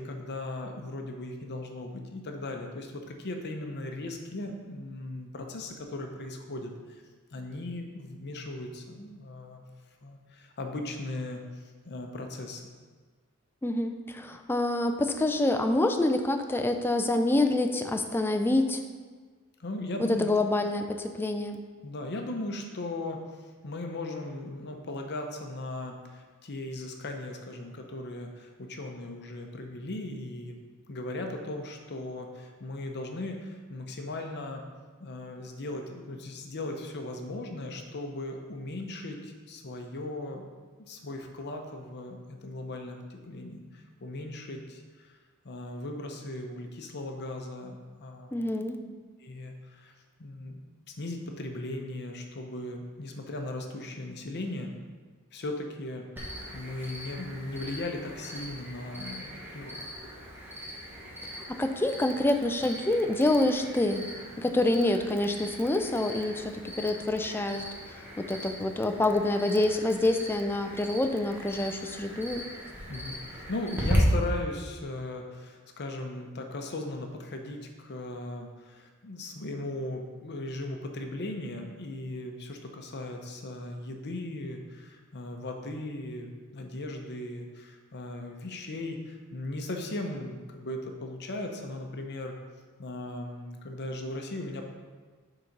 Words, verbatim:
когда вроде бы их не должно быть и так далее. То есть вот какие-то именно резкие процессы, которые происходят, они вмешиваются в обычные процессы. Мгм. А, Подскажи, а можно ли как-то это замедлить, остановить, Ну, я вот это думаю, что глобальное потепление? Да, я думаю, что мы можем, ну, полагаться на те изыскания, скажем, которые ученые уже провели и говорят о том, что мы должны максимально э, сделать, ну, то есть сделать все возможное, чтобы уменьшить свое, свой вклад в это глобальное потепление, уменьшить э, выбросы углекислого газа, а, Мгм. и м, снизить потребление, чтобы, несмотря на растущее население, все-таки мы не, не влияли так сильно на климат. А какие конкретно шаги делаешь ты, которые имеют, конечно, смысл и все-таки предотвращают вот это вот э, пагубное водейс- воздействие на природу, на окружающую среду? Мгм. Ну, я стараюсь, э, скажем так, осознанно подходить к э, своему режиму потребления, и все, что касается еды, э, воды, одежды, э, вещей, не совсем как бы это получается, но, например, ам, когда я жил в России, у меня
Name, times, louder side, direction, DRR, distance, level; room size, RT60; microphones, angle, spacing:
voice 1, 0.0-7.0 7.3-9.6 10.0-12.6 19.6-20.3 21.8-30.6 30.9-34.6 35.0-40.4 40.8-45.2 45.4-48.7 49.2-49.9 50.2-50.6 51.0-54.7 55.3-56.1 56.5-59.9 72.9-73.2 73.5-92.3 92.8-94.6, left 2 dB, 50° left, 3 dB, 0.7 m, -38 dB
voice 2, 13.6-18.8 20.0-21.6 48.3-48.8 61.6-64.0 64.4-67.7 68.2-72.5, left 2 dB, 10° left, 5 dB, 0.4 m, -27 dB
Cricket, 56.2-74.0, equal, 10° right, 1.3 m, -41 dB
6.6 x 3.9 x 4.6 m, 1.5 s
head